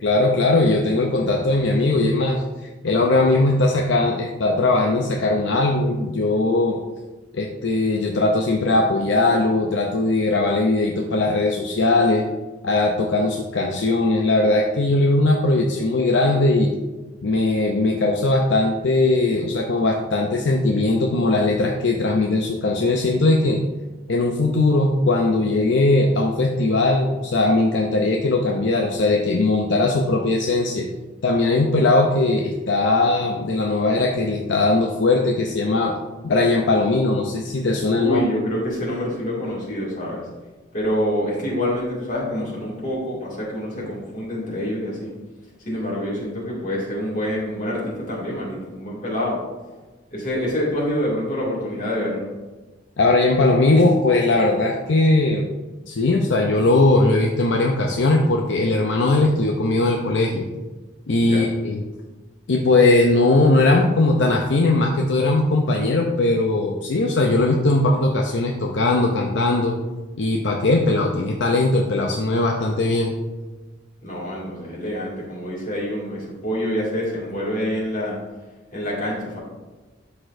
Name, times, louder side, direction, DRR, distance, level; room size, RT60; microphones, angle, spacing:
voice 1, 0.0-2.4 2.8-6.8 7.3-12.3 12.6-16.7 17.2-23.6 24.1-30.9 31.2-35.9 36.2-38.2 53.0-55.4 55.9-60.5 61.1-61.8 62.5-69.8 70.2-73.2, left 2 dB, 70° left, 0 dB, 0.6 m, -19 dB
voice 2, 38.0-40.2 40.7-45.1 45.6-49.4 50.1-52.3 61.2-61.5 74.0-78.2 78.7-79.4, equal, 40° left, -5 dB, 2.2 m, -26 dB
12.0 x 4.3 x 2.6 m, 1.2 s
head